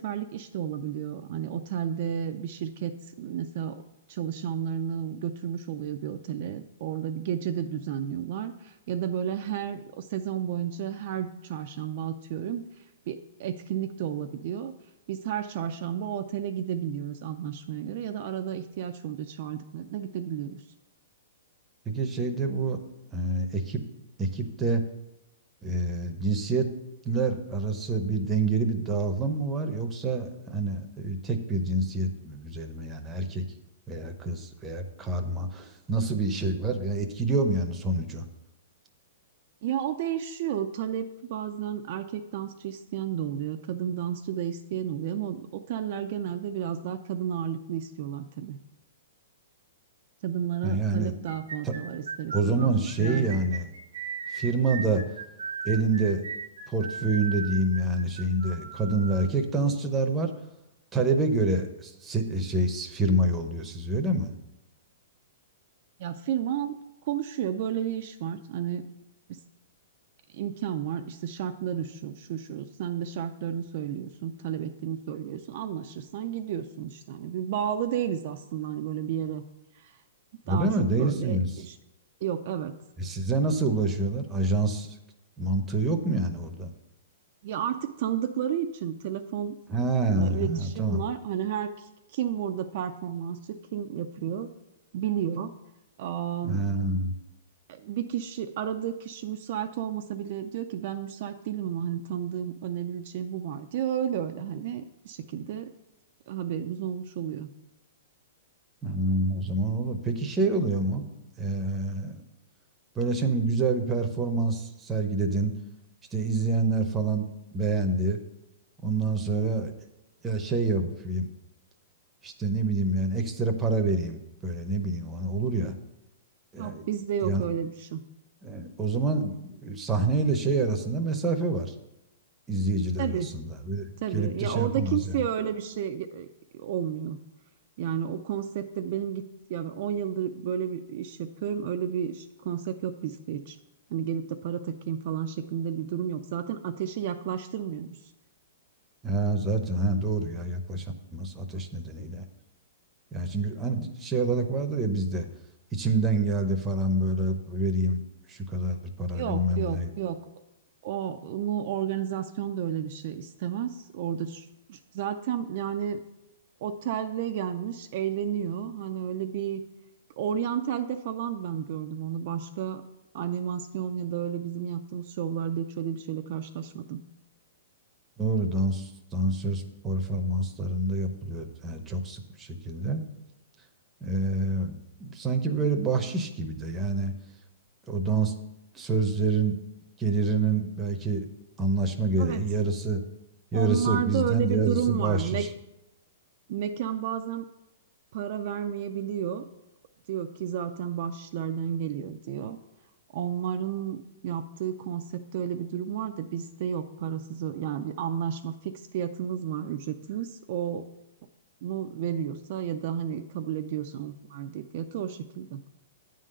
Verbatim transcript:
seferlik iş de olabiliyor. Hani otelde bir şirket mesela çalışanlarını götürmüş oluyor bir otele. Orada bir gece de düzenliyorlar. Ya da böyle her o sezon boyunca her çarşamba atıyorum bir etkinlik de olabiliyor. Biz her çarşamba o otele gidebiliyoruz anlaşmaya göre ya da arada ihtiyaç olunca çağırdıklarına gidebiliyoruz. Peki şeyde bu e, ekip ekipte e, cinsiyetler arası bir dengeli bir dağılım mı var yoksa hani e, tek bir cinsiyet üzerine yani erkek veya kız veya karma nasıl bir şey var? Yani etkiliyor mu yani sonucu? Ya o değişiyor. Talep bazen erkek dansçı isteyen de oluyor. Kadın dansçı da isteyen oluyor ama oteller genelde biraz daha kadın ağırlıklı istiyorlar tabii. Kadınlara Yani talep daha ta- fazla var ister o zaman istemez. şey yani firmada elinde portföyünde diyeyim yani şeyinde kadın ve erkek dansçılar var. Talebe göre se- şey firma yolluyor sizi öyle mi? Ya firma konuşuyor. Böyle bir iş var. Hani biz- imkan var. İşte şartları şu, şu, şu. Sen de şartlarını söylüyorsun. Talep ettiğini söylüyorsun. Anlaşırsan gidiyorsun işte. Hani bir bağlı değiliz aslında hani böyle bir yere. Öyle Daha mi? çok böyle Değilsiniz. iş- yok evet. E size nasıl ulaşıyorlar? Ajans mantığı yok mu yani orada? Ya artık tanıdıkları için He, telefonla ha, iletişim tamam. var. Hani her kim burada performansçı, kim yapıyor biliyor. Aa, He. bir kişi aradığı kişi müsait olmasa bile diyor ki ben müsait değilim ama hani tanıdığım önerebileceğim bu var diyor. Öyle öyle hani bir şekilde haberimiz olmuş oluyor. Hmm, o zaman olur. Peki şey oluyor mu? Ee, böyle şimdi güzel bir performans sergiledin. İşte izleyenler falan beğendi. Ondan sonra ya şey yapayım. İşte ne bileyim yani ekstra para vereyim. Böyle ne bileyim ona olur ya. Ee, Yok bizde yok yani öyle bir şey. e, o zaman sahneyle şey arasında mesafe var. İzleyiciler Tabii. arasında. Böyle Tabii. gelip de Ya şey orada yapamaz kimseye yani. öyle bir şey e, olmuyor. Yani o konseptte benim git yani on yıldır böyle bir iş yapıyorum. Öyle bir ş- konsept yok bizde hiç. Hani gelip de para takayım falan şeklinde bir durum yok. Zaten ateşi yaklaştırmıyoruz. Ha, zaten ha, doğru ya yaklaşamaz ateş nedeniyle. Yani çünkü hani şey olarak vardır ya bizde içimden geldi falan böyle vereyim şu kadar para Yok bilmem yok ne. yok. O onu organizasyon da öyle bir şey istemez. Orada ç- ç- zaten yani otelde gelmiş eğleniyor. Hani öyle bir oryantalde falan ben gördüm onu. Başka animasyon ya da öyle bizim yaptığımız şovlarda hiç öyle bir şeyle karşılaşmadım. Doğru dans dansöz performanslarında yapılıyor yani çok sık bir şekilde. Ee, sanki böyle bahşiş gibi de yani o dans sözlerin gelirinin belki anlaşma gereği Evet. yarısı yarısı Onlarda bizden öyle bir durum yarısı var. bahşiş. Me- mekan bazen para vermeyebiliyor. Diyor ki zaten bahşişlerden geliyor diyor. Onların yaptığı konseptte öyle bir durum var da bizde yok parasız yani bir anlaşma fix fiyatımız var ücretimiz. O bunu veriyorsa ya da hani kabul ediyorsa onun verdiği fiyatı o şekilde.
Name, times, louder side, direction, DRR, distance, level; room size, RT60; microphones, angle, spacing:
voice 1, 0.0-3.8 4.1-12.6 13.1-14.7 15.1-20.6 39.6-48.6 50.2-52.7 53.0-53.3 66.0-66.8 67.0-68.8 69.3-69.4 70.3-79.4 79.8-79.9 80.5-81.8 82.2-82.7 87.4-89.5 90.1-94.5 94.9-95.5 96.0-96.6 97.7-105.7 106.3-107.5 126.6-128.0 133.0-133.3 134.0-136.3 136.5-137.2 137.8-143.6 143.9-147.9 159.1-160.2 160.8-166.0 166.6-169.6 170.2-172.8 173.1-177.0 192.2-192.4 193.5-195.5 196.5-197.5 198.1-199.4 200.1-202.6 203.1-210.9 211.6-215.6, right 9 dB, 50° right, 6 dB, 0.4 m, -32 dB
voice 2, 21.9-22.8 23.1-23.8 24.2-24.8 25.6-26.7 27.0-33.5 33.9-38.3 50.6-51.1 51.6-51.8 52.3-53.7 54.3-55.0 55.6-56.2 56.7-60.3 60.9-64.3 80.5-81.5 83.0-85.0 85.4-86.7 89.7-91.0 96.4-97.1 108.8-111.0 111.4-112.2 113.0-115.5 116.1-118.2 118.8-119.7 120.2-121.3 122.2-125.7 126.5-126.8 127.2-127.4 128.4-131.7 132.5-133.9 134.1-135.2 149.0-150.8 151.1-152.2 153.1-155.3 155.7-158.0 158.3-159.9 178.2-183.0 184.0-187.1 187.9-188.3 188.7-189.6 190.0-191.3 191.6-193.0 193.5-195.5, right 3 dB, 15° right, 4 dB, 0.7 m, -27 dB
sound 1, 51.3-59.3, right 5 dB, 90° right, 0.8 m, -37 dB
9.0 x 3.8 x 6.5 m, 0.90 s
hypercardioid pair, 150°, 0 cm